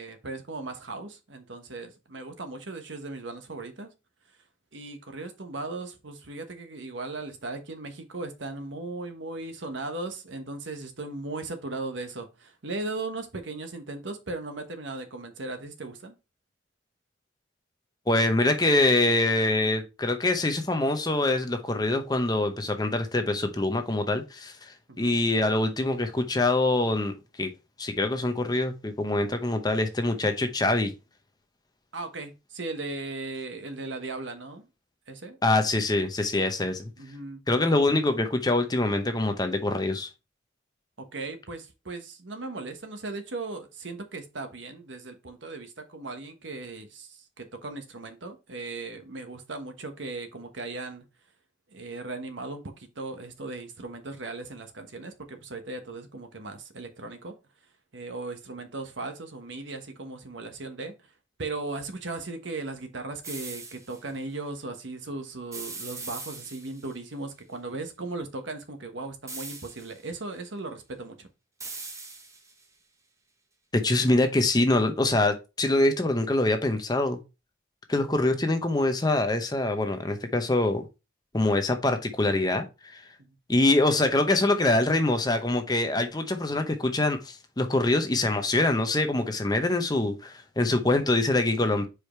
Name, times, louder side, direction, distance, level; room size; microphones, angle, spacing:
voice 1, 0.0-3.9 4.7-16.1 24.9-25.2 31.9-34.7 35.1-35.4 37.0-37.4 41.0-51.0 51.7-57.3 57.9-60.9 61.4-71.3 83.2-83.4, right 3 dB, 70° right, 1.2 m, -37 dB
voice 2, 18.1-27.1 27.4-27.5 27.8-30.9 35.4-36.9 37.5-40.1 73.7-77.2 77.9-80.8 81.3-83.0 83.5-91.9, left 2 dB, 20° left, 0.7 m, -24 dB
sound 1, 63.2-64.0 65.5-66.9 69.3-70.1 71.6-72.6, right 3 dB, 15° right, 0.8 m, -40 dB
5.0 x 4.9 x 4.4 m
head